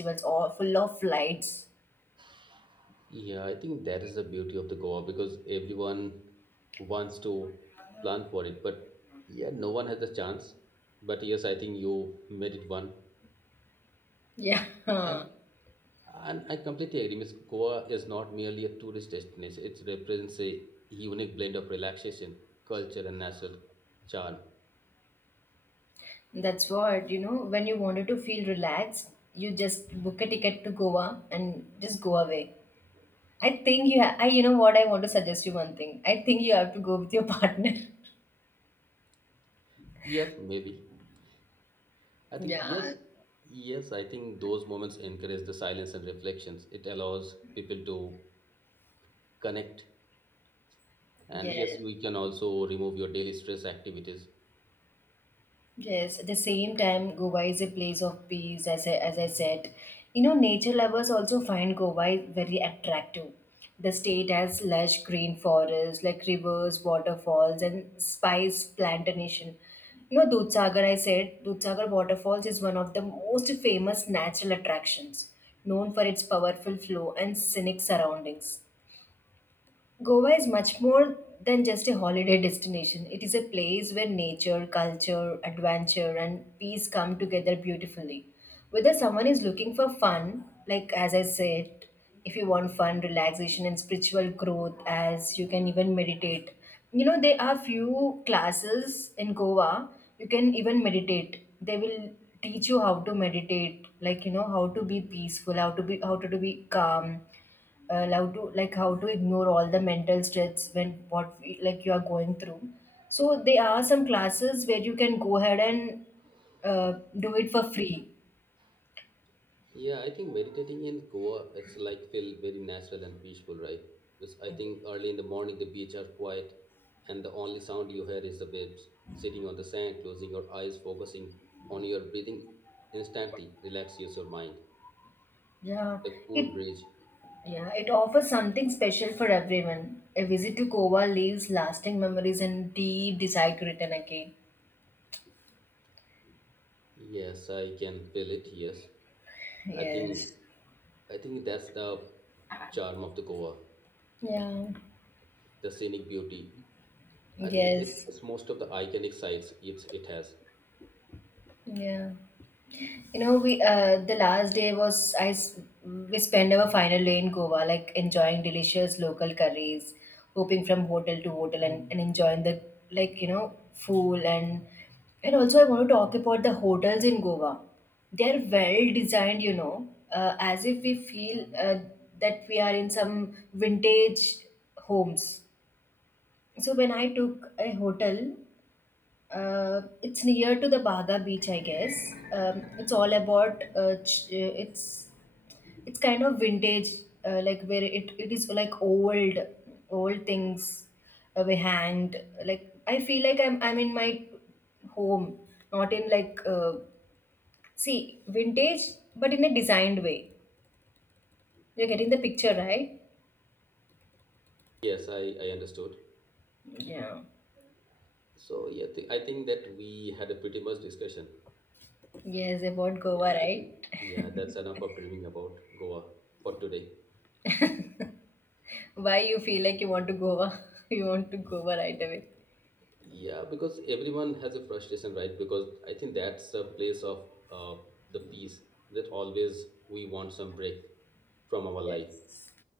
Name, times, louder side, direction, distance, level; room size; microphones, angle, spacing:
voice 1, 0.0-1.6 7.9-8.1 14.4-15.2 26.0-29.0 29.3-32.5 33.4-37.9 40.0-40.2 42.4-42.9 51.3-51.8 55.8-63.3 63.8-75.3 75.6-78.6 78.9-79.0 80.0-81.2 81.5-91.7 92.2-99.9 100.2-101.3 101.6-102.1 102.4-103.7 104.0-107.2 107.9-112.7 113.1-116.0 116.6-118.0 124.5-124.6 129.1-129.2 131.6-131.7 135.6-136.1 136.3-136.5 137.2-144.3 145.1-145.2 149.3-150.3 152.5-152.7 154.2-154.8 157.4-157.8 161.7-162.2 162.7-172.6 172.9-174.9 175.2-177.6 178.1-181.9 182.2-184.4 184.8-185.4 186.6-188.4 189.3-195.0 195.8-200.8 201.4-202.6 202.9-204.2 204.8-205.3 205.7-206.8 207.8-210.2 211.8-212.9 216.7-217.3 222.2-223.7 223.9-224.4 227.4-228.1 228.7-232.2 241.9-242.0, left 2 dB, 15° left, 0.3 m, -27 dB
voice 2, 2.2-6.2 6.8-7.6 8.0-8.8 9.3-10.5 11.0-12.9 15.0-15.2 16.1-20.6 20.9-22.3 22.7-23.6 24.1-24.4 33.0-33.1 40.0-41.4 42.3-42.9 43.5-48.2 49.4-49.7 51.3-54.3 112.9-113.1 116.4-116.6 119.7-123.9 124.2-126.5 127.1-128.9 129.2-131.3 131.7-132.5 132.9-134.6 136.0-136.8 147.0-148.9 149.7-150.3 151.1-152.1 152.7-153.6 155.6-156.5 157.4-160.3 214.8-216.0 217.6-217.7 218.4-221.3 223.1-223.7 224.0-226.1 226.4-226.9 233.0-237.8 238.1-238.6 238.9-240.8 241.5-242.1, right 2 dB, 30° right, 0.6 m, -36 dB
sound 1, 191.3-201.6, left 4 dB, 80° left, 0.9 m, -50 dB
5.4 x 4.0 x 4.8 m
cardioid pair, 45°, 16 cm